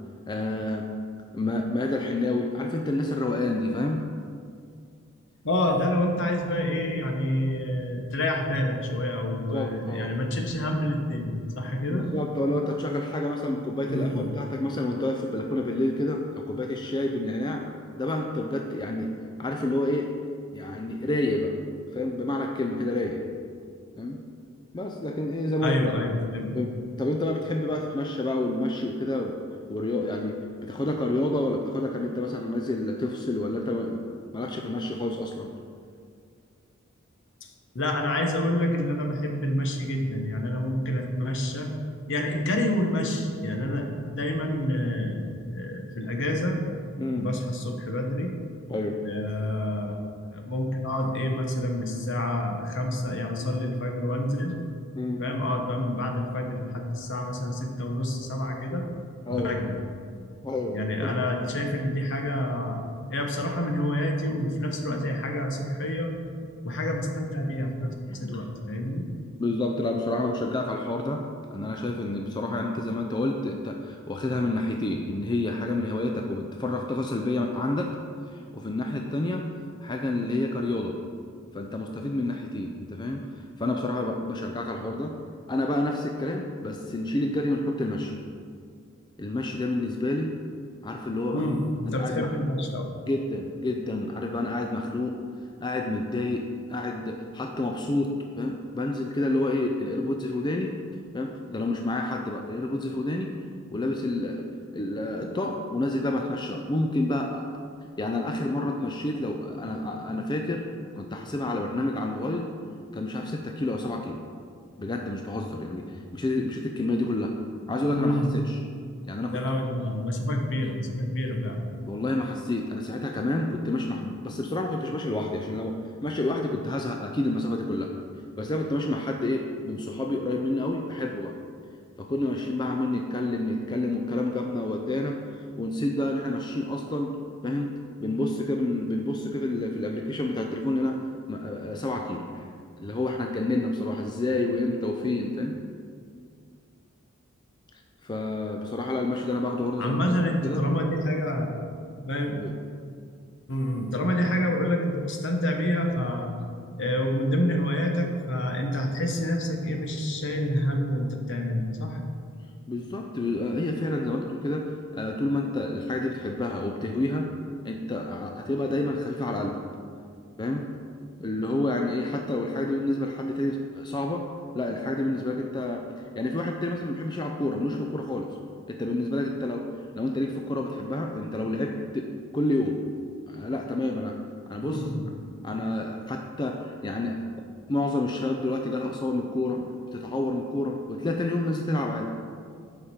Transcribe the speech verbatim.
آه م- ميادة الحناوي، عارف انت الناس الروقان دي، فاهم؟ اه، ده لو انت عايز بقى ايه يعني، آه، تريح بالك شويه، او بالظبط آه، يعني اه. ما تشيلش هم الاتنين، صح كده؟ بالظبط اه، لو انت تشغل حاجه مثلا كوبايه القهوه امم. بتاعتك مثلا وانت واقف في البلكونه بالليل كده، او كوبايه الشاي بالنعناع، ده بقى انت بجد يعني عارف اللي هو ايه، يعني رايق بقى، فاهم؟ بمعنى الكلمه كده رايق، فاهم؟ بس لكن ايه زي ما قلت ايوه لك. ايوه فهمت. طب انت بقى بتحب بقى تتمشى بقى والمشي وكده ورياضة، يعني بتاخدها كرياضة ولا بتاخدها كان انت مثلا نازل تفصل، ولا انت مالكش في المشي خالص اصلا؟ لا، انا عايز اقول لك ان انا بحب المشي جدا، يعني انا ممكن اتمشى، يعني الجري والمشي، يعني انا دايما آه، آه، في الاجازه امم. بصحى الصبح بدري. ايوه. آه، ممكن اقعد ايه مثلا من الساعه خمسة، يعني اصلي الفجر وانزل، امم. فاهم؟ اقعد بقى من بعد الفجر لحد الساعه مثلا ستة ونص سبعة كده ايوه. بجري. ايوه. يعني انا شايف ان دي حاجه، هي بصراحه من هواياتي، وفي نفس الوقت هي حاجه صحيه وحاجه بستمتع بيها في نفس الوقت، فاهمني؟ بالظبط. لا بصراحة انا بشجعك على الحوار ده، ان انا شايف ان بصراحة يعني انت زي ما انت قلت، انت واخدها من ناحيتين، ان هي حاجة من هواياتك وبتفرغ طاقة سلبية عندك، وفي الناحية التانية حاجة اللي هي كرياضة، فانت مستفيد من ناحيتين، انت فاهم؟ فانا بصراحة ب- بشجعك على الحوار ده. انا بقى نفس الكلام، بس نشيل الجري ونحط المشي. المشي ده بالنسبة لي، عارف اللي هو بقى، امم، انت انا قاعد بتحب مخ... المشي أوي. جدا جدا، عارف بقى انا قاعد مخنوق، قاعد متضايق، قاعد حتى مبسوط، فاهم؟ بنزل كده اللي هو ايه، الايربودز في وداني، فاهم؟ ده لو مش معايا حد بقى، الايربودز في وداني، ولابس ال... ال... الطقم، ونازل بقى بتمشى ممكن بقى. يعني انا اخر مره اتمشيت، لو انا انا فاكر كنت حاسبها على برنامج على الموبايل، كان مش عارف ستة كيلو او سبعة كيلو، بجد مش بهزر يعني. مشيت مشيت الكميه دي كلها، عايز اقول لك انا ما امم. حسيتش، يعني انا ده كنت، لو ده مسافه كبيره، مسافه كبيره فعلا. والله ما حسيت. انا ساعتها كمان كنت ماشي مع، بس بصراحه ما كنتش ماشي لوحدي، عشان لو ماشي لوحدي كنت هزهق اكيد المسافه دي كلها. بس انا كنت ماشي مع حد ايه من صحابي قريب مني قوي بحبه بقى، فكنا ماشيين بقى عمالين نتكلم نتكلم والكلام جابنا وودانا، ونسيت بقى ان احنا ماشيين اصلا، فاهم؟ بنبص كده بن- بنبص كده في ال- في الابلكيشن بتاع التليفون هنا، سبعة كيلو، اللي هو احنا اتجننا بصراحه، ازاي وامتى وفين، فاهم؟ فبصراحه لا، المشي ده انا باخده برضه زي ما انت عامه بتقول انت كده. طالما دي حاجه، فاهم؟ امم، طالما دي حاجه بقول لك انت بتستمتع بيها، ف آه، ومن ضمن هواياتك، فانت هتحس نفسك ايه، مش شايل هم وانت بتعمل ده، صح؟ بالظبط. آه، هي فعلا زي ما انت بتقول كده، آه، طول ما انت الحاجه دي بتحبها وبتهويها، انت هتبقى دايما خفيفه على قلبك، فاهم؟ اللي هو يعني ايه، حتى لو الحاجه دي بالنسبه لحد تاني صعبه، لا الحاجه دي بالنسبه لك انت، يعني في واحد تاني مثلا ما بيحبش يلعب كوره، ملوش في الكوره خالص، انت بالنسبه لك انت لو لو انت ليك في الكوره وبتحبها، انت لو لعبت كل يوم، آه، لا تمام. انا انا بص، امم. انا حتى يعني معظم الشباب دلوقتي جالها اصابه من الكوره، بتتعور من الكوره، وتلاقي تاني يوم نازل تلعب عادي،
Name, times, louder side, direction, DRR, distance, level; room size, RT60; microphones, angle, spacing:
voice 1, 0.3-0.9 1.3-4.0 9.5-10.1 11.9-17.6 18.0-19.1 19.4-20.1 20.5-21.6 21.9-23.2 24.0-24.2 24.7-25.9 26.5-26.7 27.0-29.4 29.7-34.1 34.3-35.5 47.0-47.3 48.7-49.0 55.0-55.2 59.3-59.5 60.4-60.8 64.9-65.0 68.1-68.4 69.4-71.2 71.5-77.9 78.3-79.4 79.8-81.0 81.5-83.3 83.6-85.1 85.5-88.2 89.2-90.3 90.8-91.5 91.9-92.3 93.1-95.2 95.6-100.8 101.1-103.3 103.7-104.5 104.7-107.4 108.0-110.7 111.0-112.5 112.9-114.2 114.8-117.3 117.7-118.6 119.0-119.4 121.9-127.9 128.4-131.4 132.0-135.2 135.6-137.2 137.4-137.7 138.0-141.0 141.3-142.5 142.8-145.6 148.0-150.0 150.4-150.6 152.4-152.5 162.7-167.3 167.6-169.6 170.4-170.7 171.2-174.3 174.5-175.8 176.2-178.3 178.7-179.7 180.0-182.8 183.3-184.2 184.5-184.8 185.4-187.2 187.7-192.1, left 2 dB, 20° left, 2 dB, 0.4 m, -29 dB
voice 2, 5.4-12.1 13.9-14.3 25.6-26.5 37.4-37.5 37.7-41.7 42.1-45.2 45.5-46.6 47.1-48.3 49.0-50.0 50.3-54.6 55.2-58.9 59.3-59.8 60.7-62.8 63.1-66.1 66.6-69.0 91.3-92.9 117.9-118.4 119.3-121.7 149.8-151.5 152.1-152.4 153.5-156.4 156.8-162.0 184.6-185.1, left 1 dB, 60° left, 3 dB, 1.1 m, -28 dB
11.5 x 5.1 x 4.3 m, 2.3 s
head